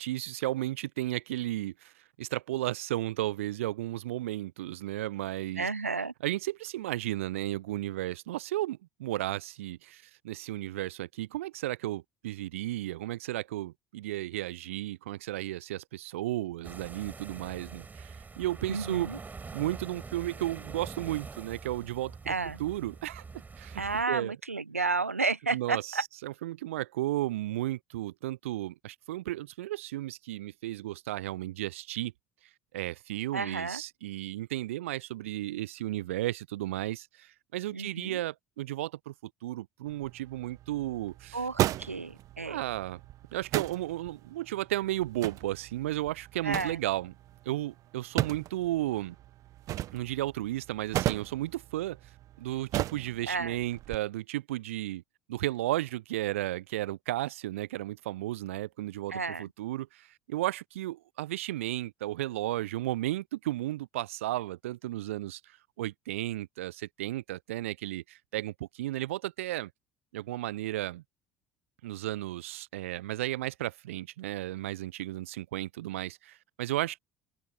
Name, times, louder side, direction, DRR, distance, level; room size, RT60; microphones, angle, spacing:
voice 1, 0.0-1.9 2.2-5.7 6.2-19.1 19.5-22.3 22.6-23.2 23.6-23.8 24.1-24.3 25.5-32.1 32.7-41.4 42.4-43.0 43.3-47.1 47.5-49.2 49.9-52.0 52.4-55.0 55.3-65.4 65.8-69.7 70.1-71.0 71.8-77.0, right 15 dB, 70° right, 0.7 m, -34 dB
voice 2, 5.6-6.1 18.7-19.2 22.3-22.6 23.8-26.0 33.3-33.8 37.7-38.2 41.3-42.6 46.4-46.8 53.3-53.6 59.1-59.5, right 4 dB, 85° right, 1.1 m, -32 dB
sound 1, 16.6-24.0, right 4 dB, 25° right, 7.2 m, -45 dB
sound 2, 39.9-54.0, right 14 dB, 50° right, 1.2 m, -37 dB
open air
figure-of-eight pair, 60°, 7 cm